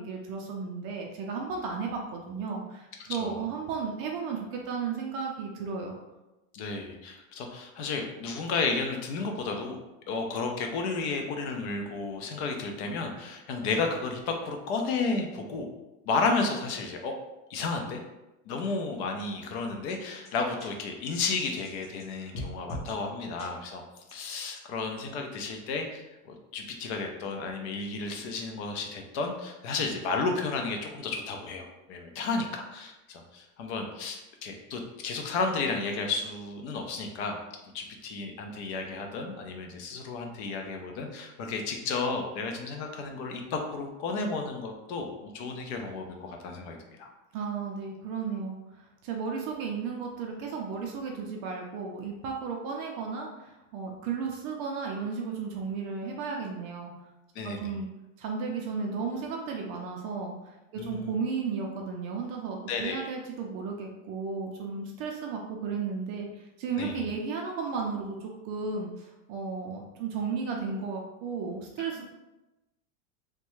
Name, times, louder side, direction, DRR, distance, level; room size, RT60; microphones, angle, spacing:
voice 1, 0.0-5.9 47.3-56.9 57.4-57.9 58.2-72.1, right 5 dB, 35° right, 0 dB, 0.4 m, -34 dB
voice 2, 6.5-9.8 10.1-15.7 16.1-17.1 17.5-18.0 18.5-23.8 24.1-37.4 37.7-47.1 57.4-57.8 60.8-61.1 62.7-63.1 66.8-67.0, left 4 dB, 55° left, 3 dB, 0.6 m, -32 dB
sound 1, 19.9-20.0 20.3-20.4 20.6-20.7 21.3-22.1 22.3-22.9 23.4-23.5 24.1-24.6, left 1 dB, 15° left, 0.8 m, -40 dB
3.3 x 2.2 x 3.0 m, 1.0 s
supercardioid pair, 145°, 41 cm